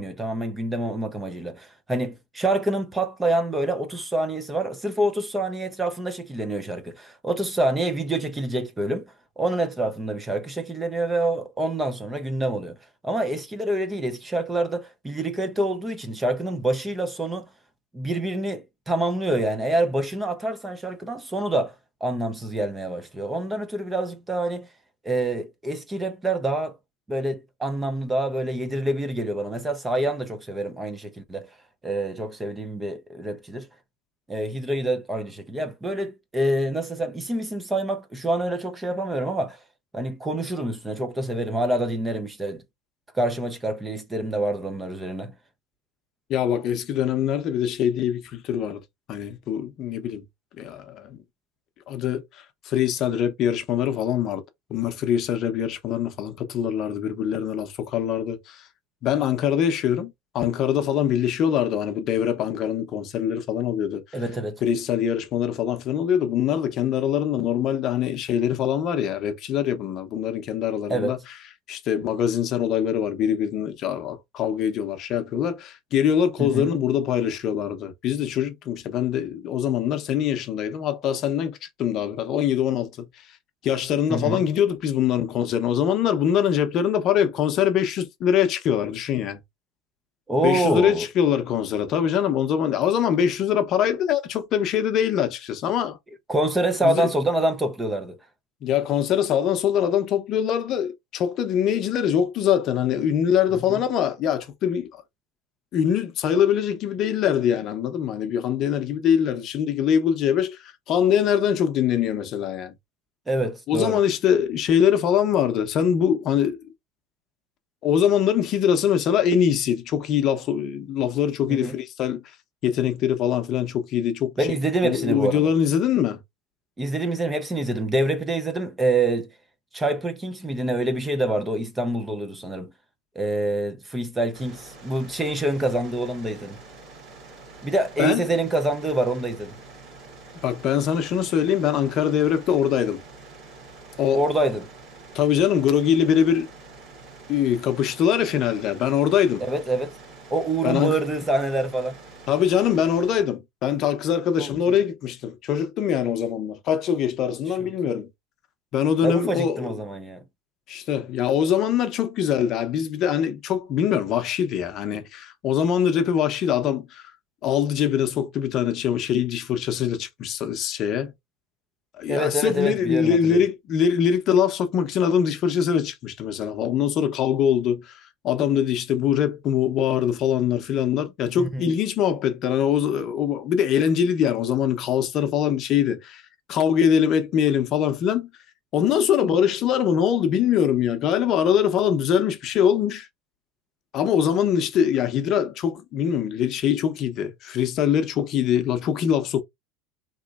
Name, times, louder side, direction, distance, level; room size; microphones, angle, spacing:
voice 1, 0.0-9.0 9.4-12.8 13.0-17.5 17.9-21.7 22.0-24.7 25.0-26.8 27.1-31.5 31.8-33.7 34.3-39.6 39.9-42.6 43.1-45.3 64.1-64.6 70.9-71.2 76.4-76.7 84.1-84.4 90.3-91.1 96.3-98.2 103.7-103.8 113.3-114.0 121.5-121.7 124.4-125.5 126.8-129.3 129.7-132.7 133.2-136.6 137.6-139.6 144.1-144.7 149.4-150.0 150.3-152.0 154.4-154.8 159.0-160.2 172.1-173.4 181.4-181.6, right 1 dB, 10° right, 0.4 m, -26 dB
voice 2, 46.3-48.8 49.1-50.2 50.6-51.2 51.9-52.2 52.7-54.4 54.7-58.6 59.0-64.2 64.6-71.2 71.7-82.9 83.6-89.4 90.4-96.0 96.8-97.1 98.6-104.9 105.7-112.7 113.7-116.6 117.8-122.2 122.6-124.6 124.8-126.2 138.0-138.2 140.4-143.0 144.0-144.2 145.1-146.5 147.3-149.4 150.6-150.9 152.3-158.1 158.7-159.7 160.7-167.0 167.4-171.1 172.0-186.2 186.5-188.3 188.7-193.1 193.9-199.4, left 9 dB, 40° left, 0.7 m, -23 dB
sound 1, 134.3-153.2, right 3 dB, 45° right, 1.8 m, -46 dB
3.7 x 3.0 x 2.3 m
supercardioid pair, 150°, 0 cm